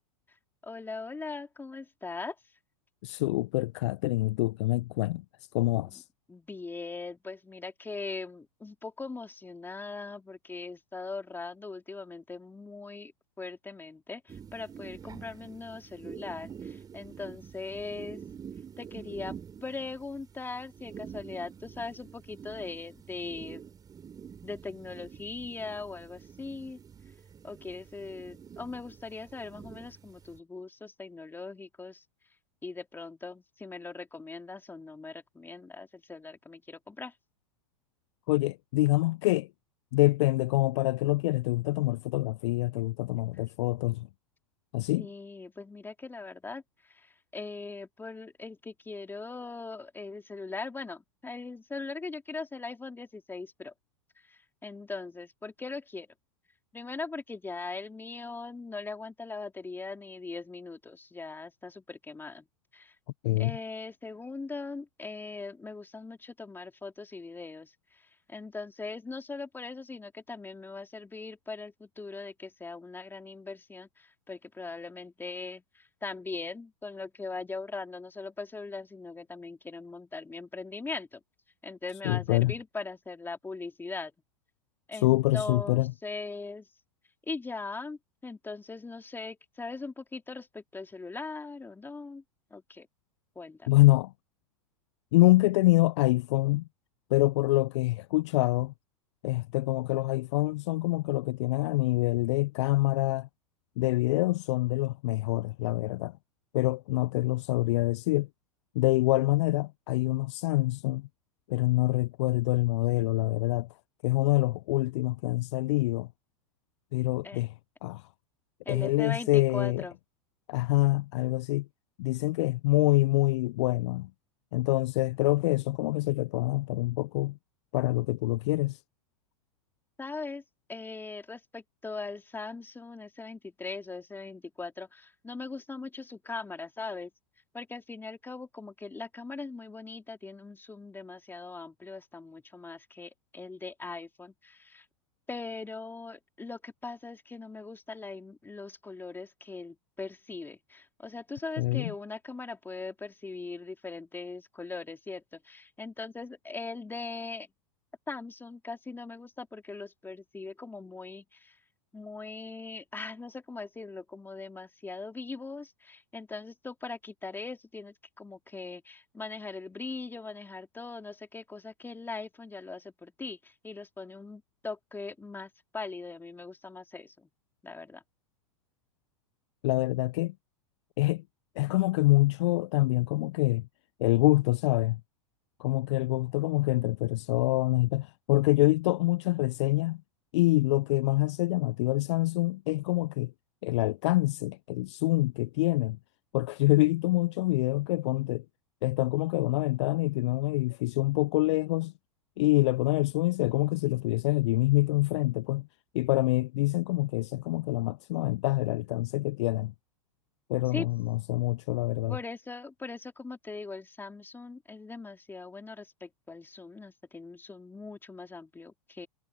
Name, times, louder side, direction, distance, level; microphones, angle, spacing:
voice 1, 0.6-2.4 5.8-6.0 6.3-13.1 13.4-18.2 18.8-23.6 24.4-26.8 27.4-32.0 32.6-37.1 45.0-53.7 54.2-56.1 56.7-62.5 62.7-62.9 63.4-81.2 81.6-84.1 84.9-86.7 87.3-92.2 92.5-92.9 93.4-93.7 117.2-117.5 118.6-120.0 130.0-130.4 130.7-137.1 137.5-144.9 145.3-157.5 158.1-161.6 161.9-177.3 177.6-178.0 210.7-210.9 212.1-219.1, left 3 dB, 10° left, 4.2 m, -40 dB
voice 2, 3.0-5.2 5.5-6.0 38.3-39.5 39.9-44.1 44.7-45.1 63.2-63.6 82.0-82.5 85.0-85.9 93.7-94.1 95.1-96.7 97.1-98.7 99.2-103.3 103.8-106.1 106.5-108.3 108.7-111.1 111.5-113.7 114.0-116.1 116.9-117.5 117.8-118.0 118.7-119.8 120.5-121.7 122.0-124.1 124.5-127.4 127.7-128.8 151.6-151.9 179.6-180.3 181.0-181.2 181.6-183.6 184.0-185.0 185.6-190.0 190.3-193.3 193.6-196.0 196.3-198.4 198.8-201.9 202.4-205.7 205.9-209.7 210.5-212.2, left 19 dB, 55° left, 0.7 m, -26 dB
sound 1, 14.3-30.4, right 7 dB, 20° right, 3.4 m, -47 dB
figure-of-eight pair, 95°, 18 cm